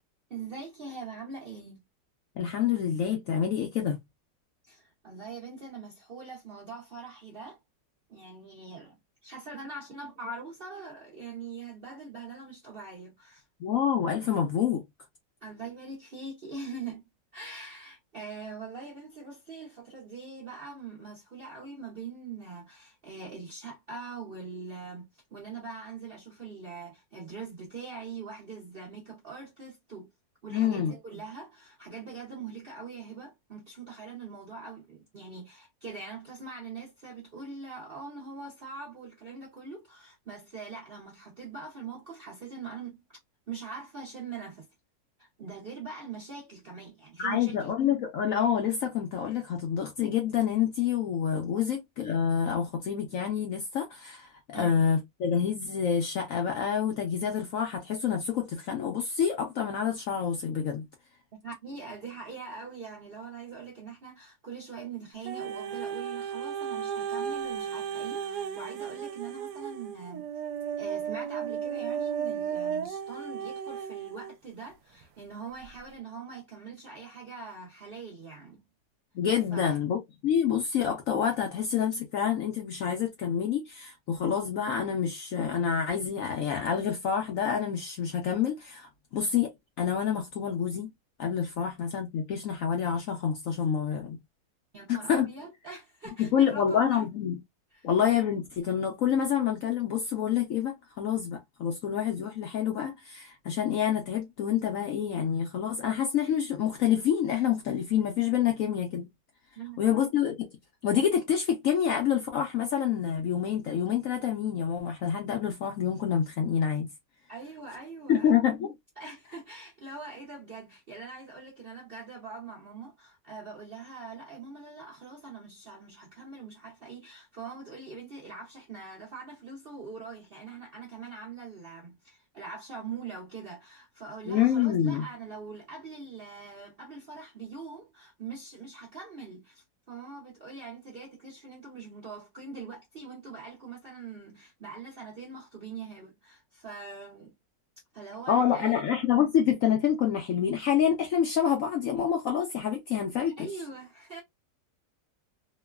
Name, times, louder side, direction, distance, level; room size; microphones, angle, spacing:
voice 1, 0.3-1.8 4.7-7.6 8.1-13.4 15.4-17.0 17.3-30.1 30.4-43.0 43.5-44.7 45.2-47.7 54.5-54.8 61.3-70.3 70.8-78.6 79.5-79.8 91.6-91.7 94.7-97.1 97.7-97.9 109.6-110.0 117.3-118.4 119.0-147.3 147.9-148.9 153.2-154.2, right 4 dB, 60° right, 0.6 m, -43 dB
voice 2, 2.4-4.0 13.6-14.8 30.5-30.9 47.2-60.8 79.2-89.5 89.8-90.9 91.2-94.2 94.9-95.3 96.2-97.4 97.8-109.1 109.8-110.3 110.8-116.9 118.1-118.7 134.3-135.1 148.3-153.5, left 8 dB, 70° left, 0.8 m, -27 dB
sound 1, 65.2-74.3 75.0-75.1, right 8 dB, 75° right, 1.1 m, -34 dB
3.0 x 2.1 x 2.2 m
omnidirectional pair, 1.9 m